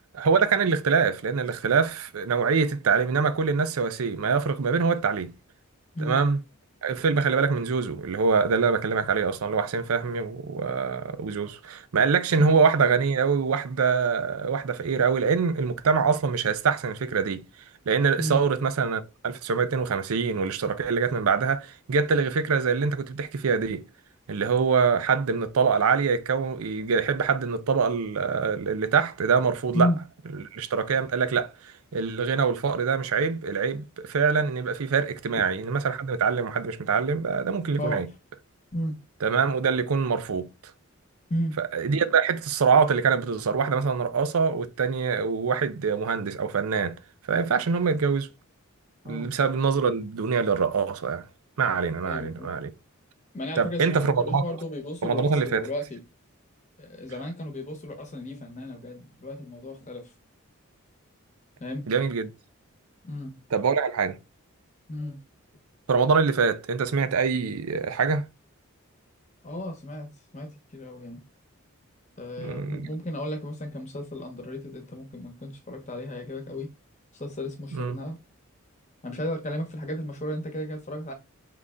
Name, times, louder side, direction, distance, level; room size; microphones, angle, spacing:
voice 1, 0.1-5.3 6.0-6.4 6.8-17.4 17.9-23.8 24.3-29.9 30.4-38.1 39.2-40.5 41.6-47.0 47.3-48.3 49.1-51.3 51.6-52.7 53.6-54.4 55.0-55.7 61.9-62.3 63.5-64.2 65.9-68.2 72.4-72.9 77.7-78.0, right 5 dB, 80° right, 0.5 m, -24 dB
voice 2, 52.0-52.5 53.3-56.0 56.8-60.1 61.6-61.9 63.0-63.3 64.9-65.2 69.4-71.2 72.2-76.7 77.1-78.2 79.0-81.1, left 1 dB, 30° left, 1.0 m, -33 dB
3.8 x 3.3 x 2.4 m
head